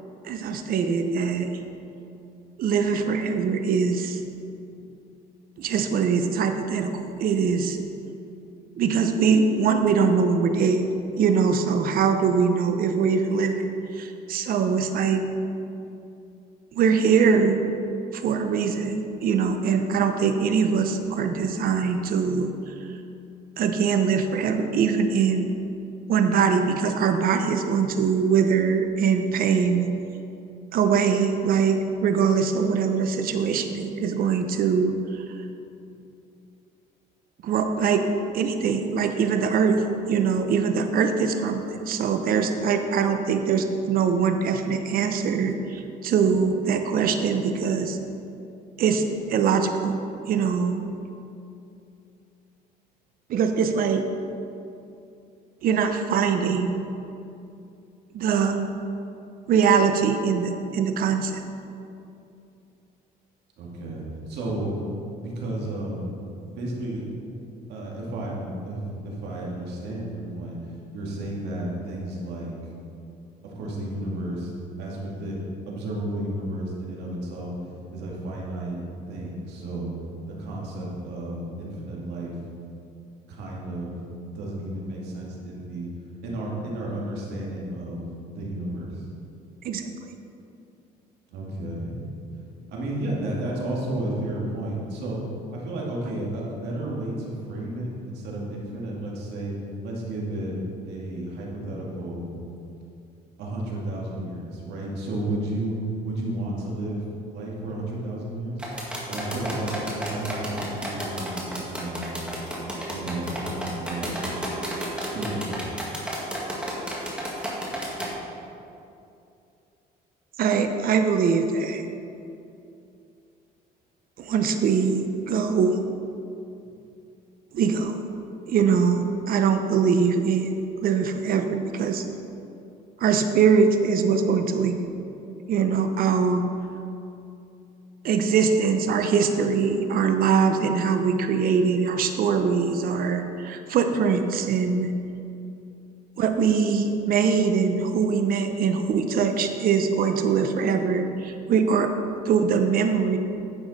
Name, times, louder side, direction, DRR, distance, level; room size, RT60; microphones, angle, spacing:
voice 1, 0.2-1.5 2.6-4.2 5.6-7.8 8.8-10.8 11.2-15.3 16.7-17.6 18.1-22.7 23.6-25.5 26.1-29.9 30.7-35.2 37.4-38.1 38.3-48.0 48.8-50.0 50.3-50.8 53.3-54.1 55.6-56.8 58.1-58.7 59.5-61.4 89.6-89.9 120.4-121.9 124.2-125.8 127.5-128.0 128.5-130.5 130.8-132.0 133.0-134.8 135.5-136.5 138.0-145.0 146.2-151.9 152.3-153.2, right 6 dB, 60° right, 7 dB, 0.7 m, -22 dB
voice 2, 63.6-64.7 65.2-66.2 66.5-67.1 67.7-70.6 70.9-72.5 73.4-74.5 74.8-75.4 75.7-77.5 77.9-78.8 79.1-79.9 80.3-82.4 83.3-83.9 84.3-85.9 86.2-88.0 88.4-89.1 91.3-92.0 92.7-95.2 95.5-99.5 99.8-100.6 100.9-102.3 103.4-108.6 109.1-112.2 112.9-114.2 114.6-114.8 115.1-115.7, right 1 dB, 80° right, -3 dB, 2.1 m, -32 dB
sound 1, 108.6-118.1, equal, 5° right, 1.8 m, -32 dB
9.8 x 7.1 x 4.1 m, 2.7 s
cardioid pair, 110°, 17 cm